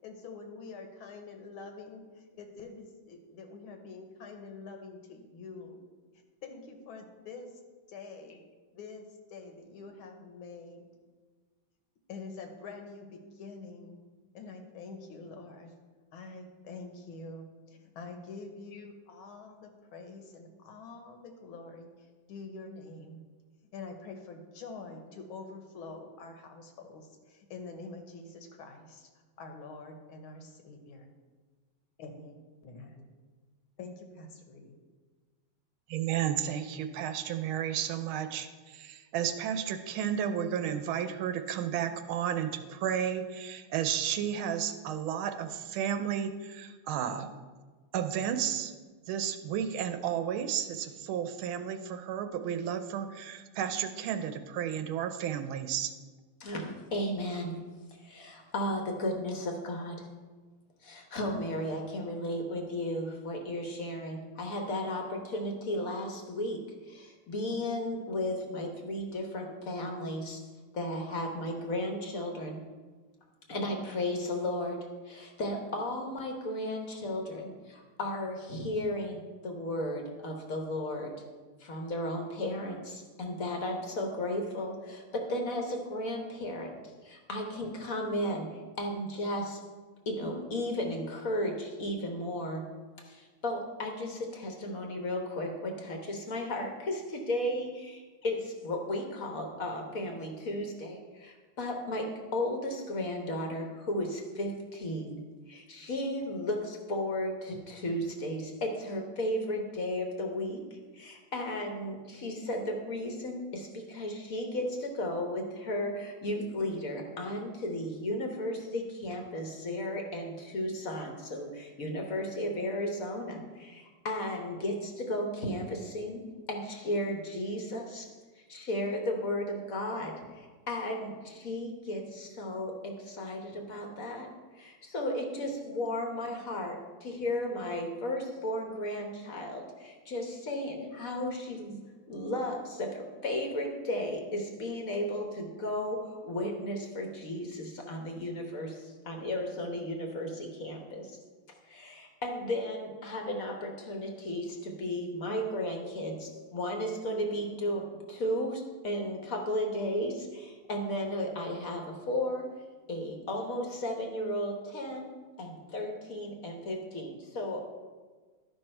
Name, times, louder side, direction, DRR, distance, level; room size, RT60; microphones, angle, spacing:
voice 1, 0.0-5.8 6.4-7.5 7.9-8.4 8.7-10.9 12.1-13.9 14.3-15.7 16.1-23.2 23.7-29.1 29.4-31.1 32.0-33.1 33.8-34.8, left 4 dB, 75° left, 5 dB, 1.8 m, -46 dB
voice 2, 35.9-47.3 47.9-48.7 49.1-55.9, right 9 dB, 80° right, 9 dB, 1.4 m, -32 dB
voice 3, 56.4-57.6 58.0-60.1 60.8-70.4 70.7-72.6 73.5-81.2 81.6-86.8 87.0-89.6 90.1-92.7 93.0-105.2 105.5-110.6 110.9-126.2 126.5-134.3 134.5-141.8 142.1-151.1 151.7-162.5 162.9-165.1 165.4-167.6, left 1 dB, 50° left, 2 dB, 1.2 m, -34 dB
12.0 x 5.5 x 4.4 m, 1.4 s
omnidirectional pair, 2.3 m